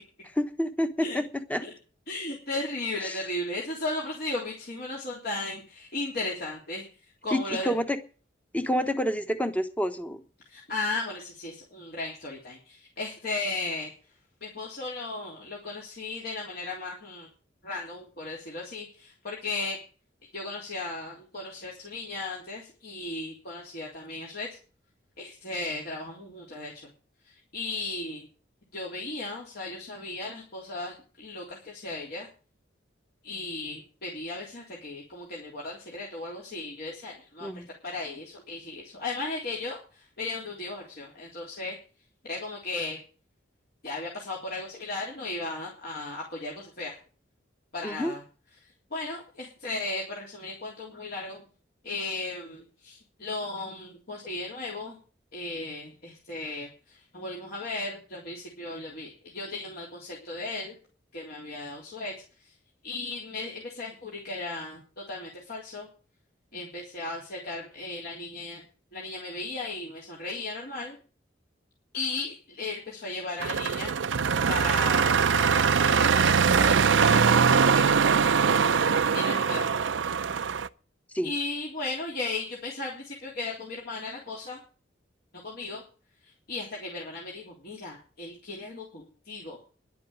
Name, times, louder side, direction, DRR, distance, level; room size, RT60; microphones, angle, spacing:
voice 1, 0.3-1.2 1.5-1.6 3.0-3.2 7.3-8.0 8.5-10.2 37.4-37.7 47.8-48.1 81.1-81.3, equal, 10° left, 9 dB, 1.2 m, -28 dB
voice 2, 2.1-6.9 7.2-7.7 10.5-13.9 14.4-17.3 17.6-19.8 20.3-24.5 25.2-26.9 27.3-28.3 28.7-32.3 33.2-41.8 42.2-43.0 43.8-47.0 47.7-48.2 48.9-51.4 51.8-55.0 55.3-60.8 61.1-62.1 62.4-62.5 62.8-65.9 66.5-68.6 68.9-71.0 71.9-73.9 74.5-77.9 79.1-79.7 81.2-84.6 85.4-85.8 86.2-89.6, left 2 dB, 55° left, -3 dB, 3.6 m, -36 dB
sound 1, 73.4-80.7, right 6 dB, 85° right, 0.6 m, -22 dB
11.0 x 8.4 x 8.9 m, 0.37 s
head